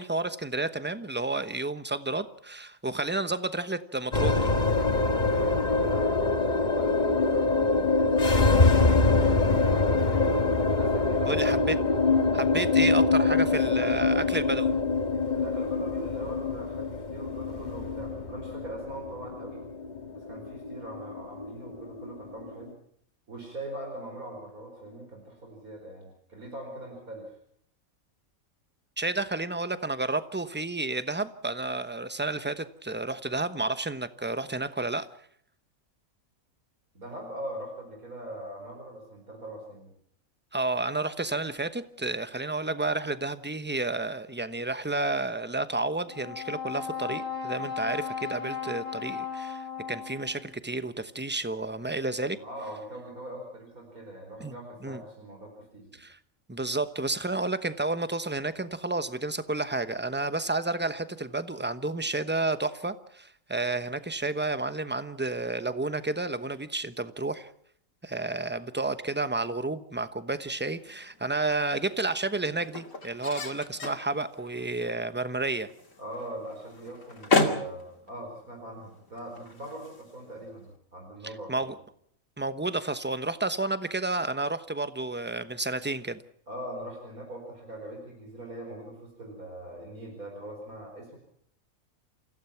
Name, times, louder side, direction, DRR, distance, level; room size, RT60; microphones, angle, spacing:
voice 1, 0.0-4.5 11.2-11.8 12.3-14.7 29.0-35.1 40.5-52.4 54.4-54.5 54.8-55.0 55.9-56.2 56.5-67.5 68.0-75.7 81.2-81.7 82.4-86.2, right 2 dB, 10° right, 12 dB, 0.9 m, -31 dB
sound 1, 4.1-22.6, left 3 dB, 30° left, 1.8 m, -25 dB
voice 2, 5.1-7.7 8.0-10.3 10.7-11.6 15.3-19.6 20.1-22.8 23.3-27.3 37.0-39.9 52.3-56.0 76.0-81.6 86.5-91.2, right 1 dB, 85° right, 2 dB, 5.2 m, -41 dB
Brass instrument, 46.0-50.4, left 7 dB, 25° right, 6.2 m, -36 dB
sound 2, 70.4-80.8, left 3 dB, 65° left, 3.0 m, -34 dB
29.0 x 16.0 x 5.9 m, 0.65 s
omnidirectional pair, 1.5 m